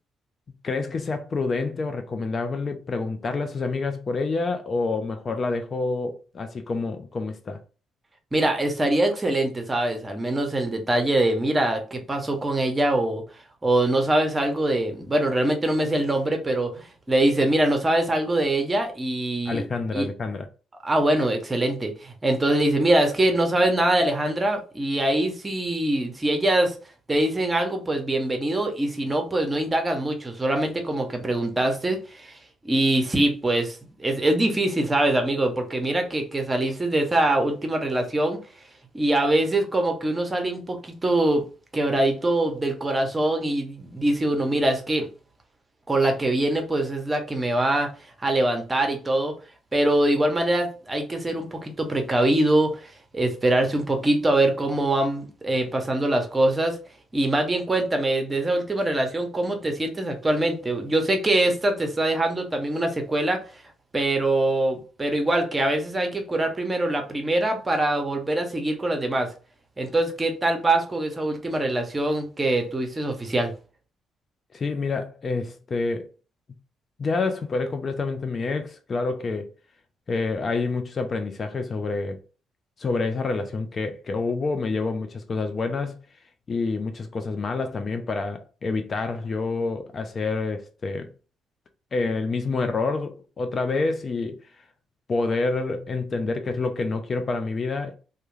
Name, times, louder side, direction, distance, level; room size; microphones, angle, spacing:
voice 1, 0.6-7.6 19.5-20.5 74.5-76.1 77.0-79.5 80.1-82.2 82.8-86.0 86.5-91.1 91.9-94.4 95.1-97.9, left 3 dB, 45° left, 0.4 m, -27 dB
voice 2, 8.3-13.2 13.6-19.7 19.9-20.1 20.8-26.7 27.1-32.4 32.6-38.4 38.9-41.4 41.7-45.1 45.9-47.9 48.2-49.3 49.7-56.8 57.1-63.6 63.9-69.3 69.8-73.5, right 1 dB, 25° right, 0.8 m, -23 dB
2.2 x 2.2 x 3.1 m
hypercardioid pair, 55°, 0 cm